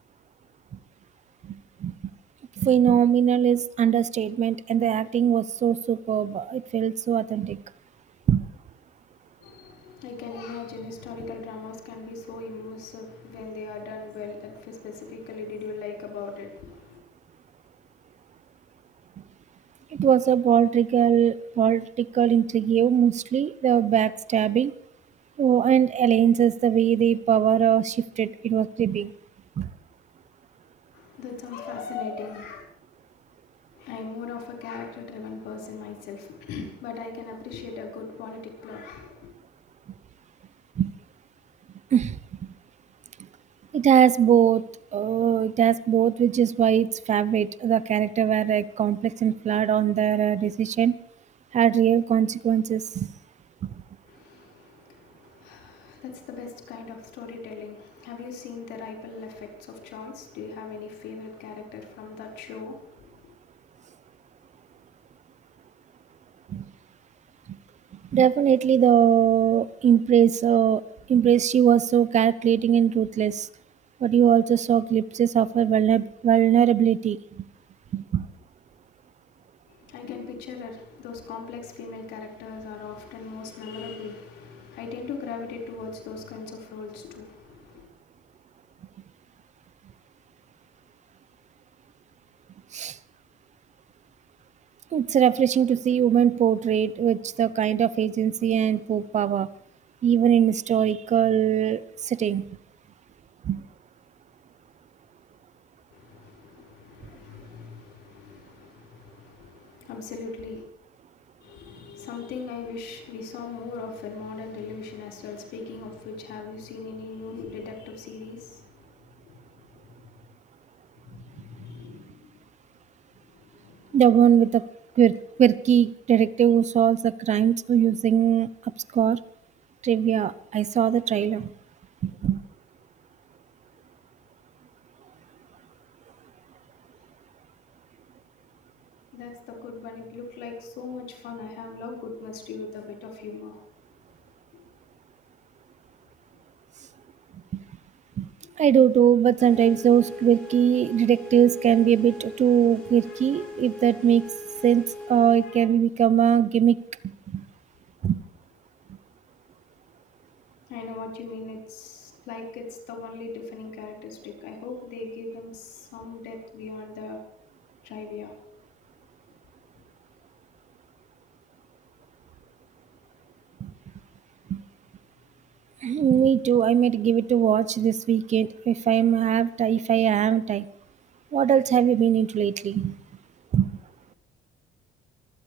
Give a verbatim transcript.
Phenomenal is understatement, and the acting was so superb. It felt so authentic. I can imagine historical dramas can be so immersive when they are done well. What specifically did you like about it? It was a political political intrigue, mostly the backstabbing oh, and alliances, the way the power uh, shifted. It was creepy. That sounds fascinating. I'm more of a character driven person myself, but I can appreciate a good politic plot. It has both. Uh, it has both, which is why it's favorite. The character were like complex and flawed on their uh, decision, had real consequences. That's the best kind of storytelling. Have you seen the ripple effects of choice? Do you have any favorite character from that show? Definitely, the Empress. Uh, Empress, she was so calculating and ruthless, but you also saw glimpses of her vulner- vulnerability. I can picture her. Those complex female characters are often most memorable. I tend to gravitate towards those kinds of roles too. It's refreshing to see women portrayed with the kind of agency and po- power, even in historical setting. Absolutely. Something I wish we saw more of in modern television as well. Speaking of which, have you seen any new detective series? The one with the quir- quirky detective who solves the crimes using obscure trivia. I saw the trailer. That's the good one. It looked like so much fun. I have loved good mystery with a bit of humor. I do too, but sometimes those quirky detectives can be a bit too quirky. If that makes sense, or it can become a gimmick. I know what you mean. It's like it's the only defining characteristic. I hope they give them some depth beyond the trivia. Me too. I might give it a watch this weekend if I am have ti- if I have time. What else have you been into lately?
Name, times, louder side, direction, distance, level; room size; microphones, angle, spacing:
voice 1, 1.4-1.9 2.6-7.6 8.3-8.4 19.9-24.7 25.4-29.1 29.6-29.7 40.8-40.9 41.9-42.2 43.7-44.6 44.9-51.0 51.5-53.1 53.6-53.7 66.5-66.7 68.1-70.8 71.1-73.5 74.0-77.4 77.9-78.2 92.7-93.0 94.9-99.5 100.0-102.4 103.4-103.6 123.9-124.6 125.0-129.2 129.8-131.5 132.0-132.4 147.5-147.6 148.2-148.3 148.6-154.3 154.6-156.8 157.3-157.4 158.0-158.2 173.6-173.7 174.5-174.6 175.8-180.7 181.3-183.0 183.5-183.7, right 9 dB, 45° right, 0.8 m, -21 dB
voice 2, 9.4-17.0 30.9-32.7 33.7-39.3 54.1-63.3 79.7-87.9 105.9-110.6 111.4-118.9 119.3-120.0 121.0-122.3 123.3-124.0 139.1-143.6 148.4-148.5 153.0-153.5 155.4-155.7 160.7-167.2 167.8-168.3, left 4 dB, 90° left, 4.8 m, -39 dB
Drone Scream, 149.4-155.5, left 2 dB, 5° left, 7.1 m, -41 dB
24.5 x 16.5 x 3.3 m
cardioid pair, 110°, 17 cm